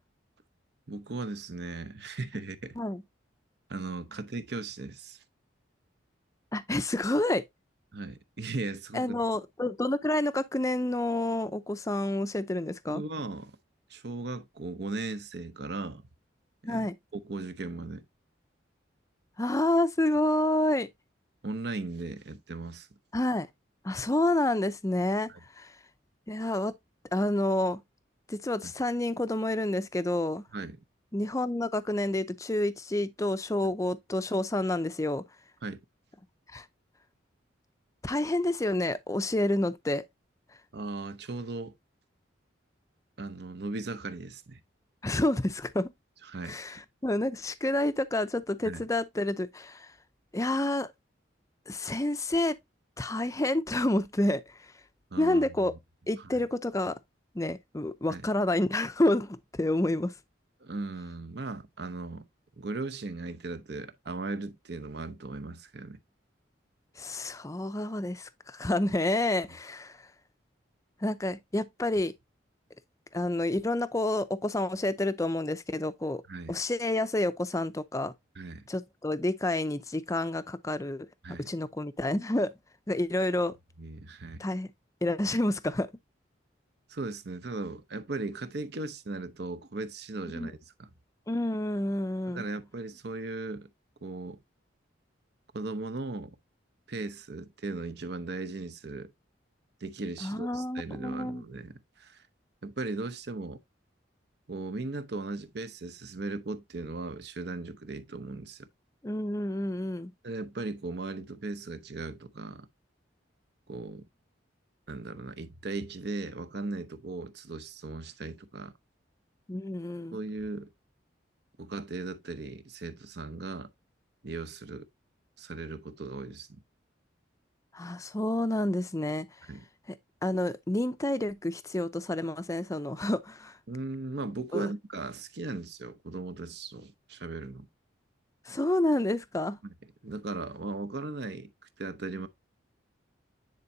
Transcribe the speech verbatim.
僕はですね、はい。あの、家庭教師です。え、すごい。はい。いえ、すごく、あの、ど、どのくらいの学年のお子さんを教えてるんですか？僕は、小学校ごねん生から、えーはい。高校受験まで、ああ、すごい。オンラインでやってます。はい。あ、そうなんですね。いや、わ、あの、実は私さんにん子供いるんですけど、はい。日本の学年で言うと中いちと小ごと小さんなんですよ。はい。大変ですよね、教えるのって。ああ、ちょうど、あの、伸び盛りですね。そうですか。はい。なんか宿題とかちょっと手はい。伝ってると、いやー、先生大変と思って、あなんでこう言ってることがね、うあ、はい。わからないんだろうって思います。うん、まあ、あの、ご両親が相手だと甘えるっていうのもあると思いますけどね。そうですかね。なんかやっぱりあのいろんなこうお子さんを教えてると思うんですけど、こうはい。教えやすいお子さんとか、はい。ちょっと理解に時間がかかるはい。うちの子みたいないろいろえーはい。大変いらっしゃいますか？そうですね。ただ、やっぱり家庭教師になると個別指導じゃないですか。うんうんうんだからやっぱりそういう、こう、子供のペースっていうのを一番大事にする、できる指導スタあイルではあるのあで、やっぱりどうしても、こう、みんなと同じペースで進める子っていうのは集団塾でいいと思うんですよ。うんうんうんただやっぱりこう、周りとペースが違うとか、こう、なんだろうな、一対一で分かんないとこを都度質問したいとか、うんうんそういうご家庭だったり、生徒さんが利用する、されることが多いですね。あ、そうなんですね。はい。え、あの、忍耐力必要とされませんその、うーん、まあ僕はなんうんか好きなんですよ。子供たちと喋るの。そうなんですか。はい。だから、まあ、分からないくて当たり前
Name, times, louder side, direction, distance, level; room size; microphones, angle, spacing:
voice 1, 0.9-2.8 3.7-5.2 7.9-9.2 12.9-13.5 13.9-16.0 16.7-16.9 17.1-18.1 21.4-22.9 25.3-25.4 28.6-28.7 30.5-30.8 33.6-33.7 35.6-35.8 40.7-41.8 43.2-44.6 46.2-46.6 48.6-48.8 55.1-55.8 56.2-56.3 58.1-58.2 60.6-62.3 62.6-66.0 76.3-76.6 78.4-78.7 81.2-81.5 83.8-84.4 86.9-90.9 92.3-93.7 94.0-94.4 95.5-96.4 96.9-99.1 99.8-102.2 102.6-103.6 104.5-108.7 110.2-112.7 113.7-114.1 114.9-118.7 120.1-120.7 121.6-123.7 124.2-124.9 125.4-126.6 129.5-129.6 133.7-137.7 139.6-139.7 140.0-141.5 141.8-142.3, right 3 dB, 60° right, 0.8 m, -37 dB
voice 2, 6.5-7.4 8.9-13.0 16.6-16.9 19.4-20.9 23.1-23.5 23.8-25.3 25.6-25.8 26.3-26.7 27.1-27.8 28.3-30.4 31.1-35.2 36.5-36.7 38.0-40.1 45.0-45.9 46.4-49.9 50.3-50.9 51.7-52.6 53.0-54.7 55.2-55.7 56.1-56.9 57.3-60.1 67.0-70.1 71.0-72.1 73.1-76.2 76.5-78.1 78.7-81.1 81.5-82.5 82.9-83.5 84.4-84.7 85.0-85.9 90.3-90.5 91.3-92.4 100.2-101.4 109.0-110.1 119.5-120.2 127.7-129.3 130.2-133.6 134.5-134.7 138.5-139.6, left 1 dB, 15° left, 0.5 m, -29 dB
9.7 x 4.4 x 2.7 m
head